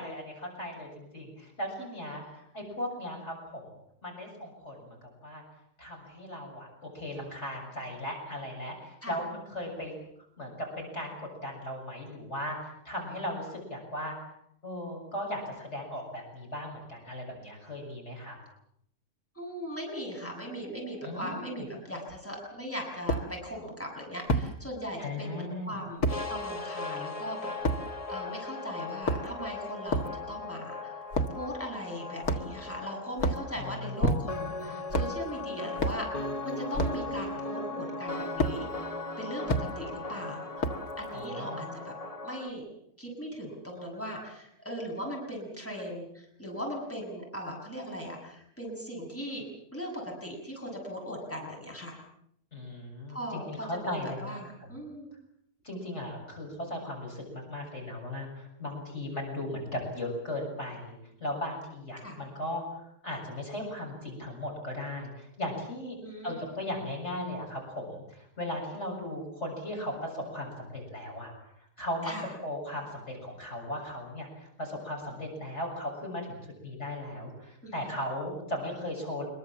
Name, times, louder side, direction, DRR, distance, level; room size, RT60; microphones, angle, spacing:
voice 1, 0.0-2.2 2.5-3.6 4.0-5.4 5.8-9.9 10.4-14.2 14.6-18.4 21.0-21.7 25.0-25.8 33.6-34.7 39.8-39.9 41.1-41.8 52.5-54.3 55.6-62.7 63.0-66.0 66.2-71.3 71.8-72.1 72.4-79.3, left 1 dB, 50° left, 1 dB, 7.5 m, -37 dB
voice 2, 19.4-30.9 31.3-38.7 39.2-41.9 42.2-42.6 43.0-49.4 49.7-52.0 53.1-55.1 62.0-62.2 66.0-66.4 72.0-72.3 77.6-77.9, equal, 10° left, -1 dB, 7.5 m, -39 dB
sound 1, 22.1-22.2 23.1-23.3 24.3-24.5 26.0-26.2 27.6-27.8 28.9-29.4 29.9-30.1 31.1-31.4 32.2-32.7 33.1-33.5 34.0-34.5 34.9-35.2 35.8-36.0 36.7-37.0 38.4-38.6 39.5-39.7 40.6-40.9, equal, 85° left, 2.3 m, -28 dB
Session Three, 26.1-42.5, left 2 dB, 25° left, 1.5 m, -38 dB
26.0 x 23.0 x 7.5 m, 0.74 s
omnidirectional pair, 1.5 m